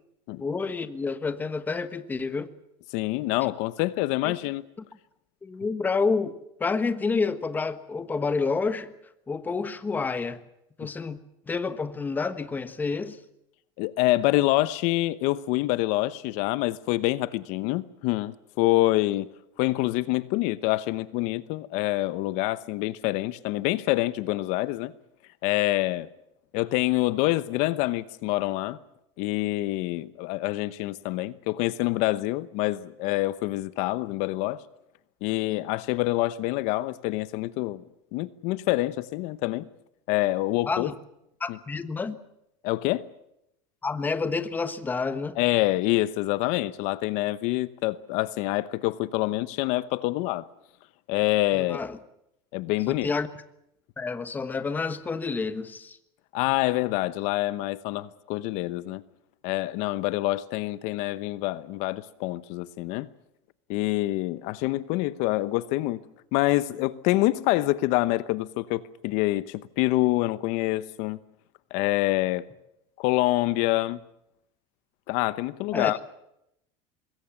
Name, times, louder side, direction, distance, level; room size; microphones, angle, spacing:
voice 1, 0.4-2.5 4.2-4.3 5.4-8.9 9.3-10.4 10.8-11.2 11.5-13.2 40.6-40.9 41.4-42.2 43.8-45.4 51.6-52.0 52.9-53.3 54.0-56.0 75.7-75.9, left 4 dB, 15° left, 1.3 m, -29 dB
voice 2, 2.9-4.6 13.8-19.3 19.6-24.9 25.4-26.1 26.5-28.8 29.2-34.6 35.2-37.8 38.1-39.7 40.1-40.9 41.5-41.6 42.6-43.1 45.4-50.5 51.1-51.8 52.5-53.1 56.3-59.0 59.4-63.1 63.7-66.0 66.3-71.2 71.7-72.5 73.0-74.0 75.1-76.0, left 18 dB, 55° left, 0.9 m, -26 dB
25.5 x 21.5 x 7.2 m
cardioid pair, 155°, 14 cm